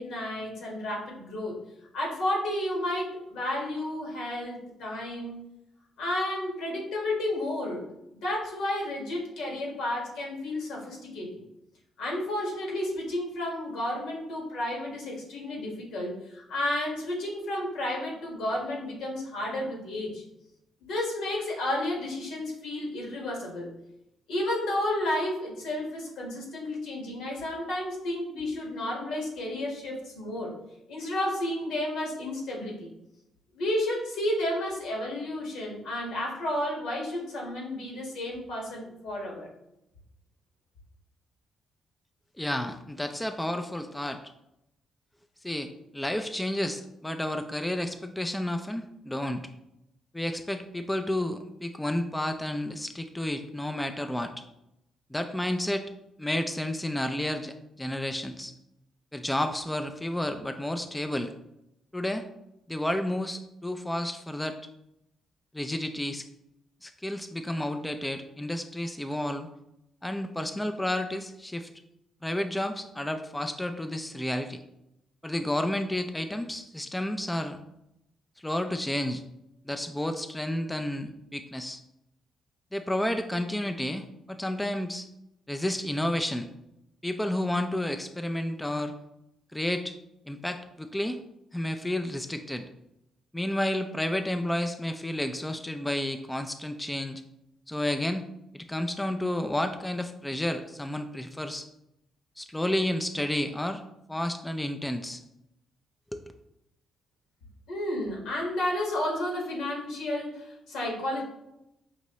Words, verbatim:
nights, and rapid growth. At forty, you might value health, time, and predictability more. That's why rigid career paths can feel sophisticating. Unfortunately, switching from government to private is extremely difficult, and switching from private to government becomes harder with age. This makes earlier decisions feel irreversible. Even though life itself is consistently changing, I sometimes think we should normalize career shifts more instead of seeing them as instability. We should see them as evolution, and after all, why should someone be the same person forever? Yeah, that's a powerful thought. See, life changes, but our career expectation often don't. We expect people to pick one path and stick to it no matter what. That mindset made sense in earlier ge- generations, where jobs were fewer but more stable. Today, the world moves too fast for that rigidity. S- Skills become outdated, industries evolve, and personal priorities shift. Private jobs adapt faster to this reality. But the government it- items, systems are slower to change. That's both strength and weakness. They provide continuity but sometimes resist innovation. People who want to experiment or create impact quickly may feel restricted. Meanwhile, private employees may feel exhausted by constant change. So, again, it comes down to what kind of pressure someone prefers, slowly and steady or fast and intense. Mm, and there is also the financial psychology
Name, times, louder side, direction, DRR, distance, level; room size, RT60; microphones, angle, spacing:
voice 1, 0.0-1.6 1.9-5.4 6.0-7.8 8.2-11.4 12.0-20.2 20.9-23.7 24.3-30.5 30.9-32.9 33.5-39.5 107.7-111.2, left 1 dB, 85° left, -2 dB, 1.5 m, -32 dB
voice 2, 42.4-44.2 45.4-49.4 50.1-54.4 55.1-55.9 56.2-58.5 59.1-61.3 61.9-62.2 62.7-64.6 65.5-66.2 66.8-69.5 70.0-71.7 72.2-74.6 75.2-77.6 78.4-79.2 79.7-81.8 82.7-85.1 85.5-86.5 87.0-88.9 89.5-89.9 90.3-91.2 91.5-92.7 93.3-97.2 97.7-98.3 98.5-101.6 102.4-103.8 104.1-105.2 106.1-106.2, left 1 dB, 10° left, 7 dB, 0.3 m, -31 dB
5.3 x 2.7 x 3.1 m, 0.86 s
cardioid pair, 90°, 0 cm